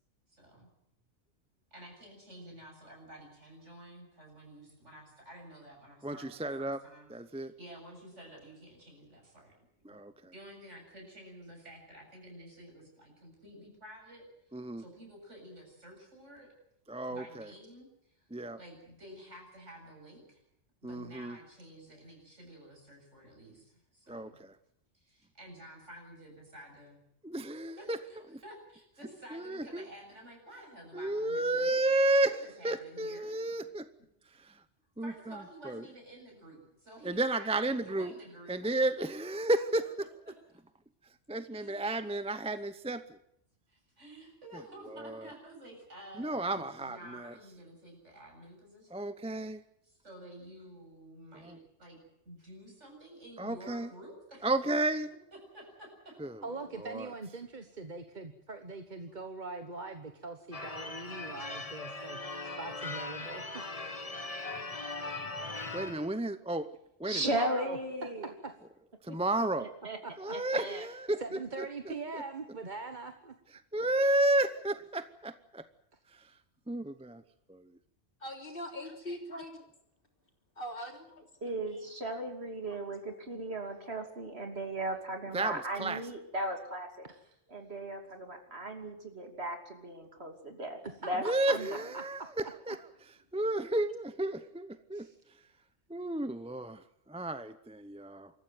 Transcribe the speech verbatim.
So, and I can't change it now so everybody can join, because when you when I start, I didn't know that when I started. Once you set it up, time, that's it? Yeah, once you set it up, you can't change that part. Oh, okay. The only thing I could change was the fact that I think initially it was like completely private, mm-hmm. so people couldn't even search for it. Oh, okay. Name. Yeah. Like, they have to have the link, but mm-hmm. now I changed it, and they should be able to search for it at least. So. Oh, okay. And John finally did decide to decide to become an admin. I'm like, why the hell do I want this happen here? First of all, he wasn't even in the group. So and then I got in the group, the group. and then that's made me the admin, and I hadn't accepted. Oh, I was like, uh, no, I'm a hot John, mess. You're gonna take the admin position. Okay. So that you might like do something in okay. your group. Okay. Oh look! If anyone's interested, they could they could go ride live the Kelsey Ballerini ride. There's like spots available. Wait a minute. When is? Oh, wait a minute. Tomorrow. seven thirty p.m. with Hannah. Oh, that's funny. Oh, you know, eighteen times. Oh, is Shelly reading Wikipedia on Kelsey and Danielle talking that about was classic. I need that was classic. And Danielle talking about I need to get back to being close to death. That's oh Lord. All right then, y'all.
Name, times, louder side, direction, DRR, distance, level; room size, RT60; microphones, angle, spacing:
voice 1, 0.3-0.7 1.7-9.5 9.9-10.0 10.3-16.5 17.1-18.3 18.6-20.4 20.8-24.4 24.9-27.0 27.4-27.5 27.8-31.8 32.0-33.4 35.0-39.0 40.3-40.4 41.5-41.8 43.7-49.1 49.8-52.0 52.2-54.5 55.3-56.2, right 1 dB, 75° right, 1 dB, 8.1 m, -51 dB
voice 2, 6.0-6.8 7.1-7.5 9.9-10.3 14.5-14.8 16.9-17.4 18.3-18.6 20.8-21.4 24.1-24.5 27.2-28.0 28.3-28.4 29.3-29.8 30.9-32.3 32.6-33.9 35.0-35.4 35.6-35.8 37.0-38.1 38.5-39.9 41.3-43.0 45.0-45.2 46.2-47.3 48.9-49.6 51.5-51.6 53.4-53.9 54.4-55.1 56.2-56.4 56.8-57.1 65.7-66.7 67.0-67.2 69.0-69.7 70.2-71.2 71.6-72.2 73.7-75.6 76.7-77.2 77.5-77.6 85.3-86.0 91.2-92.8 93.3-95.1 95.9-96.8 97.1-98.3, right 2 dB, 5° right, 12 dB, 0.7 m, -32 dB
voice 3, 56.4-63.4 67.2-68.5 70.0-70.4 71.2-73.3 91.0-91.1 91.7-92.3 94.9-95.1, right 3 dB, 40° right, 7 dB, 1.4 m, -42 dB
Church bell / Car / Alarm, 60.5-66.1, left 3 dB, 30° left, 1.5 m, -40 dB
voice 4, 67.1-68.3 69.1-69.2 69.6-70.0 70.3-70.8 81.4-87.1 87.5-91.8, right 1 dB, 60° right, 5 dB, 3.1 m, -37 dB
voice 5, 78.2-79.7 80.6-81.3 81.6-81.9 82.7-82.8, equal, 45° left, 2 dB, 3.8 m, -42 dB
26.0 x 14.5 x 9.3 m, 0.77 s
omnidirectional pair, 1.2 m